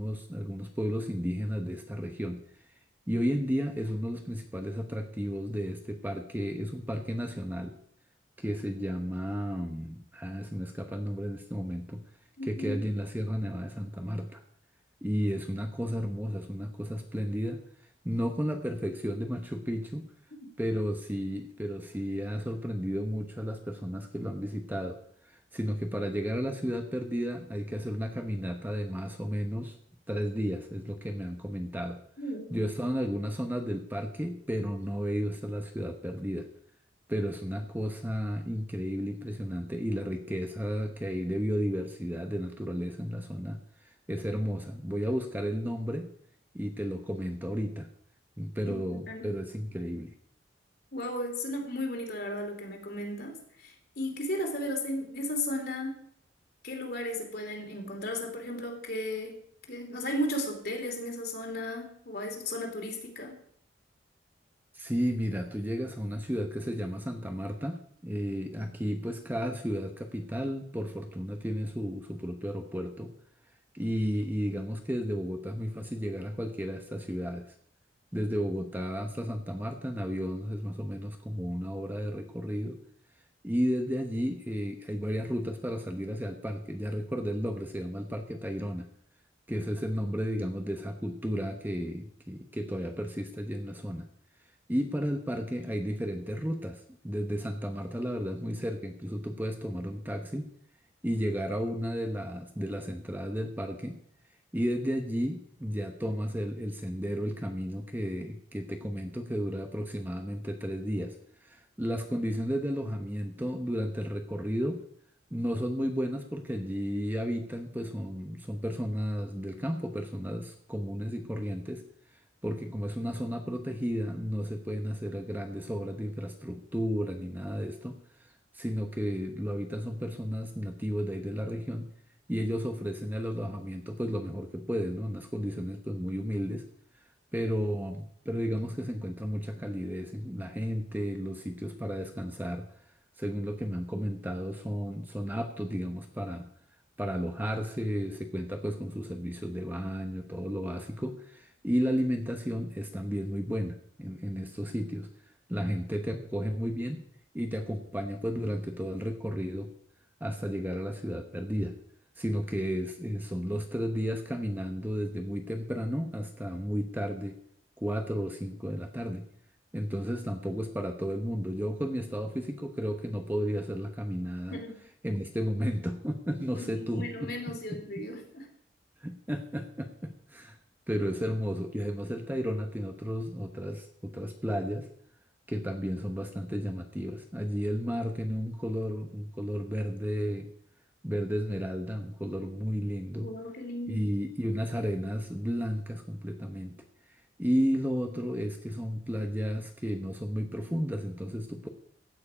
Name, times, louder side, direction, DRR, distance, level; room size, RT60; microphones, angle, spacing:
voice 1, 0.0-2.4 3.1-7.7 8.4-12.0 12.5-14.4 15.0-17.6 18.0-20.1 20.6-25.0 25.2-29.7 30.1-32.0 32.5-36.5 37.1-46.1 46.5-47.9 48.4-50.1 64.7-73.1 73.7-77.4 78.1-82.8 83.4-88.9 89.5-94.1 94.7-100.5 101.0-104.0 104.5-111.2 111.4-114.8 115.3-121.8 122.4-127.9 128.5-131.9 132.3-136.6 137.3-142.7 143.2-146.5 147.0-155.1 155.5-157.0 157.3-159.7 160.2-161.7 162.2-167.4 167.8-169.2 169.7-174.6 175.0-177.3 177.7-178.1 179.0-180.5 180.9-184.9 185.5-190.5 191.0-193.3 193.9-196.8 197.4-201.7, equal, 10° right, 4 dB, 1.0 m, -33 dB
voice 2, 12.4-12.8 32.2-32.6 48.7-48.8 49.1-49.3 50.9-56.0 56.6-59.4 59.7-63.4 174.5-174.8 176.5-178.5 193.2-194.0, left 1 dB, 55° left, 3 dB, 3.1 m, -35 dB
15.5 x 9.6 x 5.0 m, 0.66 s
head